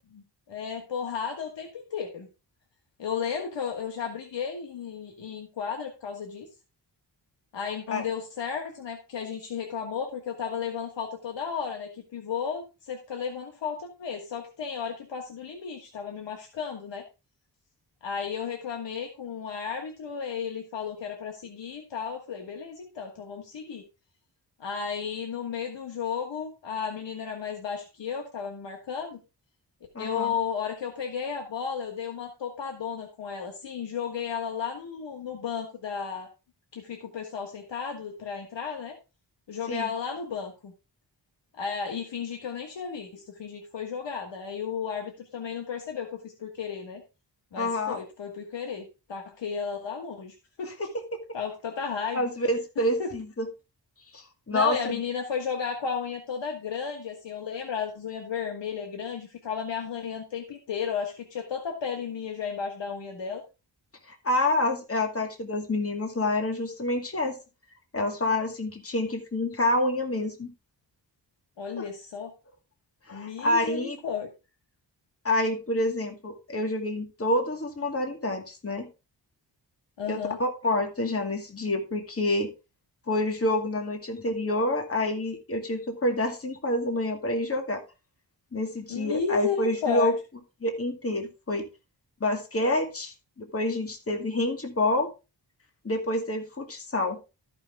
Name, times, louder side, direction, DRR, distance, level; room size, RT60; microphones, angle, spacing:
voice 1, 0.0-2.3 3.0-6.5 7.5-17.0 18.0-23.8 24.6-29.2 30.0-36.3 36.7-39.0 39.5-40.7 41.6-47.0 47.5-50.7 51.3-52.3 53.0-53.1 54.5-63.4 71.6-72.3 73.1-74.3 80.0-80.4 88.9-90.1, left 6 dB, 80° left, 3 dB, 1.5 m, -33 dB
voice 2, 30.0-30.3 39.7-39.9 47.6-48.0 50.8-50.9 52.1-53.5 54.1-54.8 64.1-67.4 67.9-70.5 71.8-71.9 73.1-74.0 75.2-78.9 80.1-82.5 83.1-87.8 88.5-90.1 90.6-91.7 92.2-95.1 95.8-97.2, left 1 dB, 30° left, 4 dB, 2.2 m, -28 dB
13.5 x 6.0 x 3.5 m, 0.29 s
cardioid pair, 75°, 43 cm